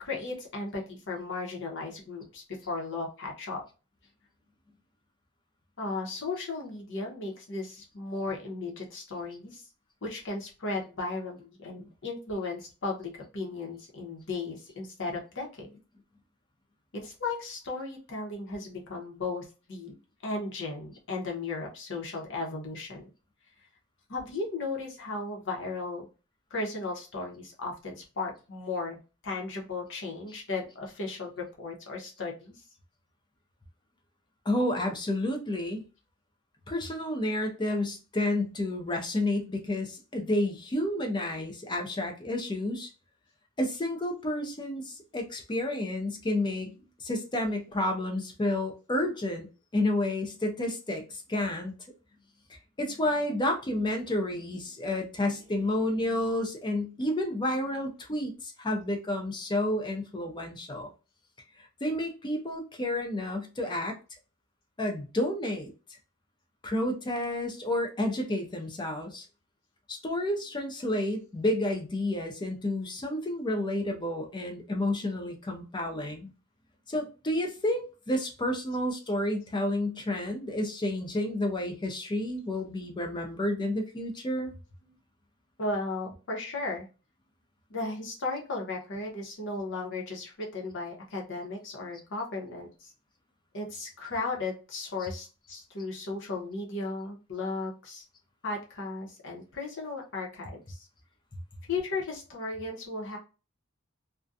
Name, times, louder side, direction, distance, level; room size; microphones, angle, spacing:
voice 1, 0.0-3.6 5.8-9.7 10.0-15.7 16.9-19.9 20.2-23.0 24.1-26.1 26.5-29.0 29.2-32.6 84.8-85.0 85.6-86.9 87.7-92.9 93.5-98.0 98.4-100.9 101.7-103.2, left 3 dB, 60° left, 0.8 m, -35 dB
voice 2, 34.5-35.8 36.7-42.9 43.6-49.5 49.7-51.7 52.8-60.9 61.6-64.0 64.8-65.7 66.6-69.2 69.9-76.3 76.9-84.5, left 1 dB, 20° left, 0.4 m, -30 dB
2.4 x 2.2 x 2.5 m
head